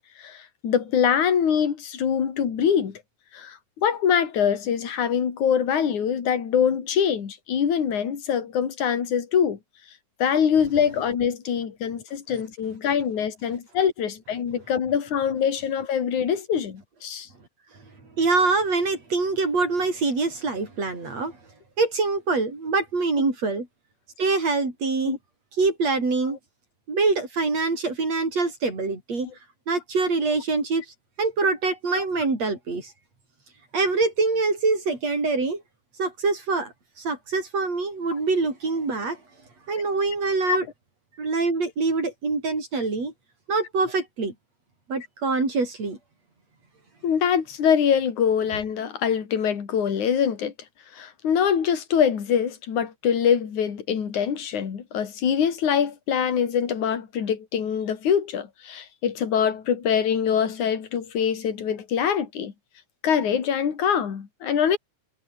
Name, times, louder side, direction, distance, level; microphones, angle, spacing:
voice 1, 0.2-3.0 3.3-9.6 10.2-17.3 25.0-25.2 31.9-32.0 40.5-40.6 47.0-50.5 50.9-62.5 63.0-64.8, left 8 dB, 75° left, 4.3 m, -24 dB
voice 2, 18.2-21.4 21.8-23.7 24.2-25.2 25.6-26.4 26.9-29.3 29.7-30.8 31.2-32.9 33.7-35.6 36.0-39.2 39.7-40.7 41.2-43.1 43.5-44.3 44.9-46.0, right 3 dB, 55° right, 7.6 m, -24 dB
omnidirectional pair, 3.5 m